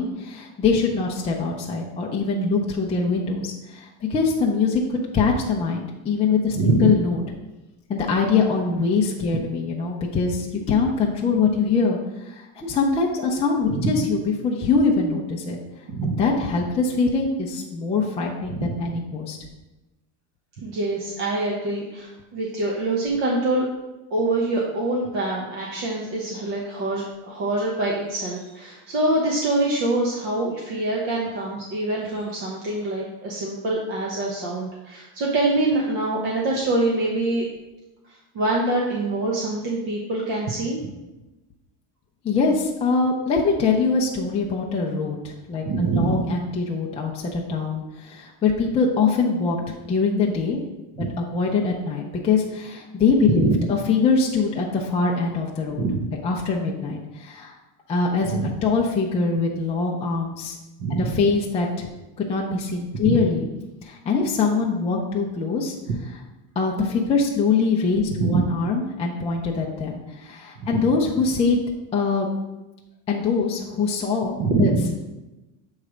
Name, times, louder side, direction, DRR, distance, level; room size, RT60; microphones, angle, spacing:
voice 1, 0.0-7.2 7.9-15.6 16.0-19.4 42.2-50.6 51.0-53.5 53.9-55.8 56.2-57.5 57.9-60.6 60.9-61.9 62.2-63.4 63.8-65.7 66.6-71.6 71.9-72.3 73.1-74.7, left 4 dB, 15° left, -2 dB, 0.3 m, -23 dB
voice 2, 6.5-6.9 9.3-9.4 13.7-13.9 15.9-16.2 18.5-18.7 20.6-23.7 24.1-37.4 38.1-40.8 45.6-46.2 51.0-51.1 53.2-53.5 55.8-56.1 58.2-58.5 60.8-61.2 63.0-63.3 65.9-66.0 68.2-68.4 70.6-70.7 74.4-74.8, right 2 dB, 60° right, -3 dB, 1.2 m, -25 dB
7.8 x 3.2 x 4.9 m, 1.0 s
cardioid pair, 155°, 46 cm